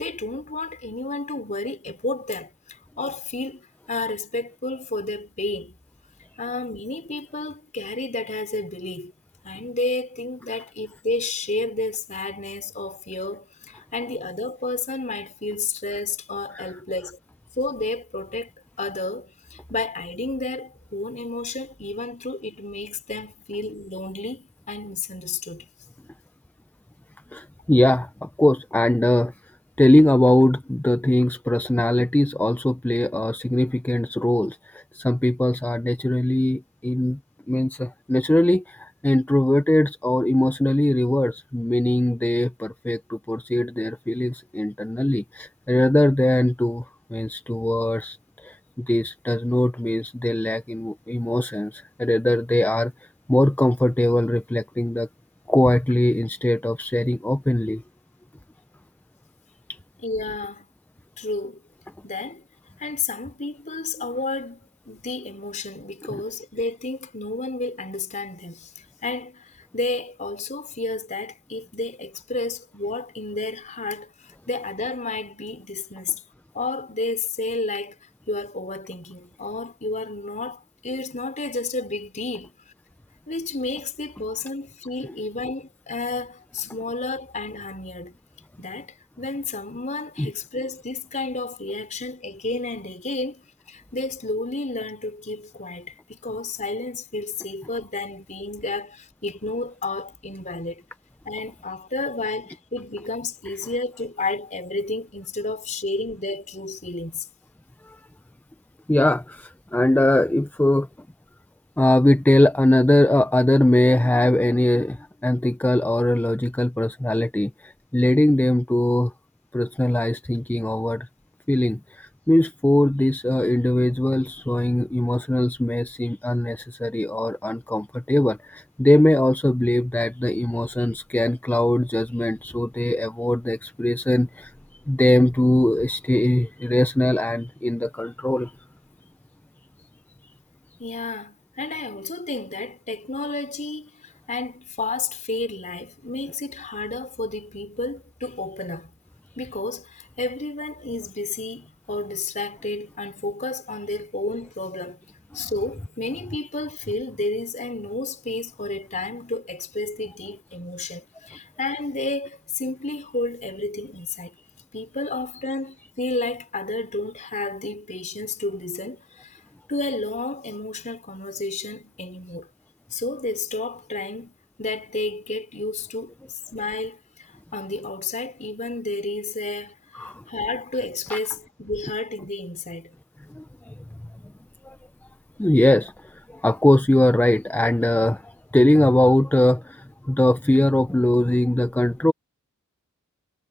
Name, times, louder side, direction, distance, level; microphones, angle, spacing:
voice 1, 0.0-2.5 3.0-5.8 6.4-9.1 9.4-17.2 17.6-18.5 18.8-25.7 60.0-60.7 61.2-61.6 62.0-62.4 62.8-68.7 69.0-74.1 74.5-76.2 76.5-78.0 78.3-82.5 83.3-88.2 88.6-93.4 93.7-100.8 101.2-107.3 140.8-148.9 149.4-155.0 155.3-164.3 164.7-169.4 169.7-172.5 172.9-174.3 174.6-176.1 176.5-177.0 177.5-182.9, left 3 dB, 35° left, 4.8 m, -31 dB
voice 2, 27.3-29.3 29.8-37.2 37.5-55.1 55.5-57.8 59.7-59.8 66.1-66.2 90.2-90.3 103.5-103.6 107.8-108.0 108.9-110.9 111.8-119.1 119.5-121.1 121.5-134.5 134.9-138.5 155.4-155.5 179.9-180.2 181.1-181.2 183.3-183.7 184.6-184.8 185.4-192.1, left 1 dB, 10° left, 0.4 m, -21 dB
head